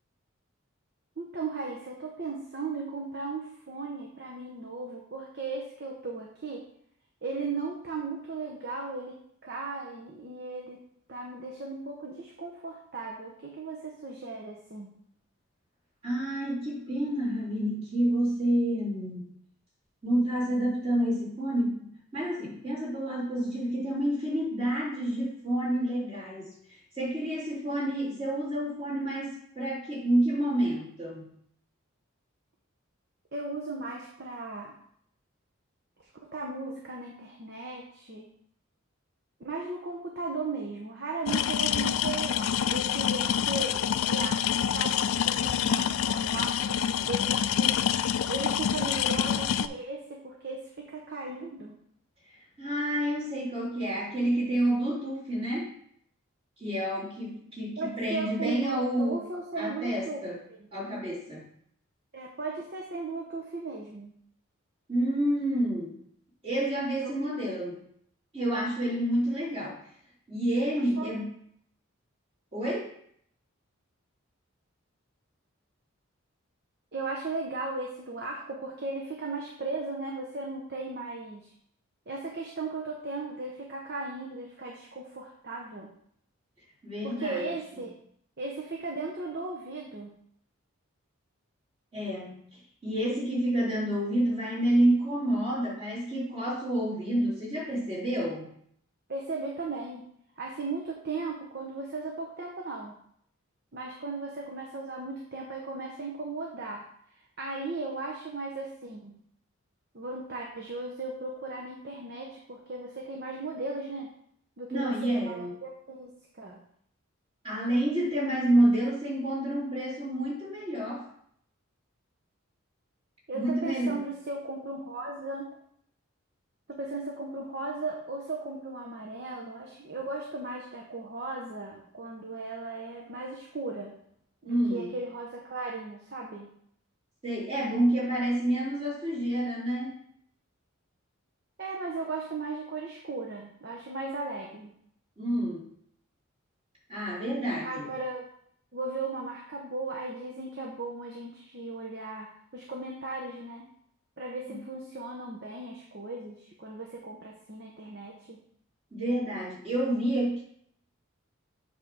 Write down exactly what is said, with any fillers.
Então, Raíssa, eu tô pensando em comprar um fone para mim novo, porque esse que eu tô aqui, ele não tá muito legal, ele cai e ele tá me deixando um pouco desconfortável. O que que você sugere assim? Ai, que pena, Ravine, que você não está se adaptando a esse fone. Mas assim, pensa pelo lado positivo que tem uma infinidade de fones legais. Você queria esse fone, você usa o fone mais para que, em que momento? Eu uso mais para escutar música na internet, mais no computador mesmo. Raramente eu vou mexer esse, esse, esse ar, sabe? Esse aparelho normal, esse fio. Ele fica melhor do que esse, porque esse fica caindo. Ah, eu sei qual que é. Aquele que tem o Bluetooth, né? Que é o que, que, que Pode ser prende com bem ao, Bluetooth ou à sem testa, Bluetooth. à cabeça. É, pode ser sem Bluetooth mesmo. Hum, eu já vi esse Eu, modelo. Eu acho ele muito legal. E mas ele é. qual, Oi? eu acho legal esse do arco porque ele fica mais preso, né? Você não tem mais essa questão que eu tô tendo dele ficar caindo, dele ficar desconfortável. Porque Verdade. esse, esse fica dentro do ouvido. É. E esse que fica dentro do ouvido vai ainda ele incomoda, parece que coça o ouvido. Você já percebeu? Perceber também. Assim, muito tempo, quando você usa pouco tempo, não. Mas quando você começa a usar muito tempo, aí começa a incomodar. Aí eu acho mais assim, vantajoso eu procurar na internet, porque você tem mais modelos, né? Do que Não, você e ir numa é. loja física. Além de ter mais modelos, você encontra um preço muito melhor. Eu tô Muito melhor. pensando se eu compro um rosa, tô pensando se eu compro um rosa ou se eu compro um amarelo. Acho, eu gosto mais da cor rosa quando ela é mais escura do que Hum, aquele rosa clarinho, sabe? sei. É, porque parece menos a sujeira, né? É, mas eu gosto mais de cor escura. Eu acho mais alegre. Hum. Ah, verdade. Agora, vou ver uma marca boa. Aí dizem que é bom a gente olhar os comentários, né? Pra ver se funcionam bem as coisas quando você compra assim na internet. Verdade. Eu vi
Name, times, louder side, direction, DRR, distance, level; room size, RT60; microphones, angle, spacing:
voice 1, 1.2-6.6 7.2-9.1 9.4-10.8 11.1-14.9 33.3-34.7 36.3-38.3 39.4-47.7 48.3-51.7 57.8-60.2 60.5-60.7 62.1-64.1 67.0-67.1 70.8-71.1 76.9-81.5 82.1-85.9 87.0-87.9 88.4-90.1 99.1-100.0 100.4-103.0 103.7-106.8 107.4-109.2 109.9-114.1 114.6-116.1 116.4-116.6 123.3-125.5 126.7-133.9 134.4-136.5 141.6-144.7 147.6-148.2 148.7-153.6 154.2-158.4, right 3 dB, 50° right, -1 dB, 0.9 m, -36 dB
voice 2, 16.0-19.3 20.0-31.3 52.6-55.7 56.6-59.2 59.5-60.4 60.7-61.4 64.9-66.0 66.4-67.8 68.3-69.8 70.3-71.3 72.5-72.9 86.8-87.5 91.9-92.4 92.8-98.5 114.7-115.5 117.4-121.0 123.3-124.0 134.4-134.9 137.2-140.0 145.2-145.6 146.9-147.9 154.5-154.6 158.9-160.4, right 1 dB, 25° right, -7 dB, 3.3 m, -29 dB
sound 1, 41.3-49.7, left 9 dB, 75° left, 0.4 m, -27 dB
7.6 x 3.6 x 6.1 m, 0.68 s
head